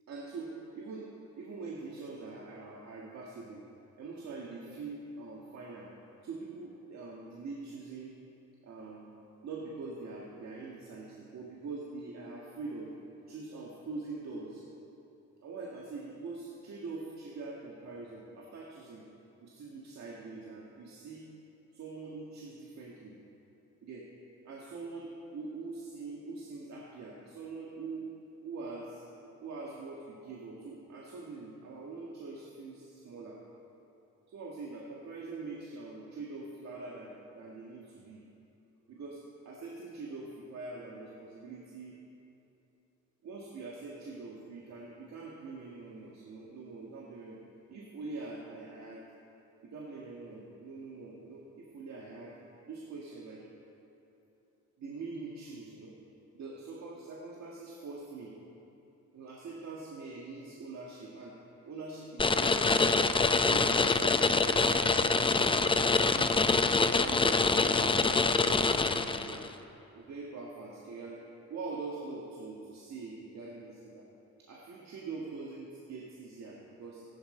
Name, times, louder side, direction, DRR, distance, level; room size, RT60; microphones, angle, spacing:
voice 1, 0.1-1.1 1.4-3.6 4.0-5.9 6.2-8.1 8.6-9.1 9.4-12.9 13.3-14.6 15.4-19.1 19.4-21.3 21.7-23.2 23.8-24.1 24.4-28.1 28.4-29.1 29.4-33.4 34.3-38.2 38.9-41.9 43.2-47.4 47.7-49.0 49.6-53.4 54.8-55.9 56.3-58.3 59.1-61.4 61.7-62.8 63.2-64.2 64.5-66.6 67.0-69.5 69.9-71.2 71.5-74.1 74.5-77.0, right 3 dB, 65° right, -3 dB, 1.7 m, -43 dB
Old volume knob distortion, 62.2-69.5, left 3 dB, 15° left, 0.6 m, -25 dB
15.0 x 12.0 x 4.3 m, 2.9 s
cardioid pair, 90°, 30 cm